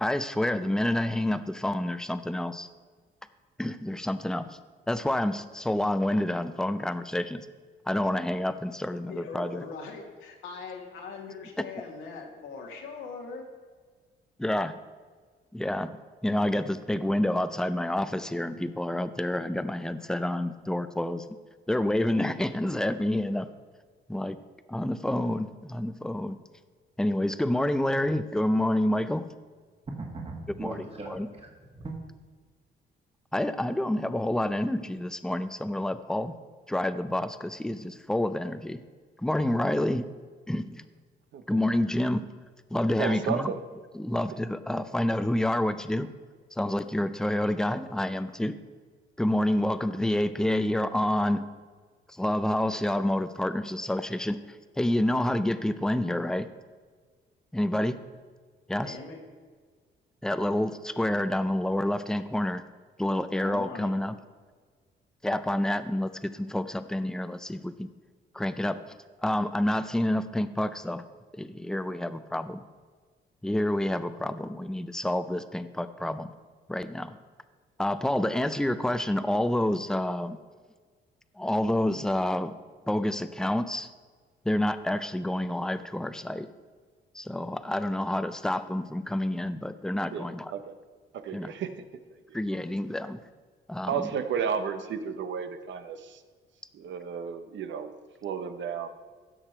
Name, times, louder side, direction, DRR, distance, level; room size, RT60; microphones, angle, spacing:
voice 1, 0.0-2.7 3.6-4.6 4.9-7.5 7.9-9.6 14.4-14.8 15.5-21.2 21.7-23.5 24.1-24.4 24.7-26.4 27.0-29.3 30.6-30.8 31.1-31.3 33.3-36.4 36.7-38.8 39.2-40.1 40.5-40.8 41.5-42.3 42.7-43.5 43.9-46.1 46.5-48.6 49.2-51.4 52.1-54.4 54.8-56.5 57.5-58.0 58.7-59.0 60.2-62.6 63.0-64.1 65.2-67.9 68.3-68.8 69.2-71.0 71.3-72.6 73.4-76.3 76.7-77.2 77.8-80.4 81.4-82.5 82.9-83.9 84.4-86.5 87.1-90.5 91.3-91.5 92.3-93.2 93.7-94.1, left 1 dB, 5° left, 11 dB, 0.6 m, -28 dB
voice 2, 9.1-13.5 58.8-59.2 63.4-63.9, left 4 dB, 90° left, 0 dB, 2.0 m, -41 dB
voice 3, 29.9-32.0, right 3 dB, 30° right, -1 dB, 1.9 m, -39 dB
voice 4, 43.0-43.6 90.1-90.6 91.2-91.7 93.9-96.2 96.7-97.9 98.2-98.9, right 7 dB, 70° right, 9 dB, 1.0 m, -32 dB
16.0 x 6.4 x 4.5 m, 1.5 s
cardioid pair, 90°, 20 cm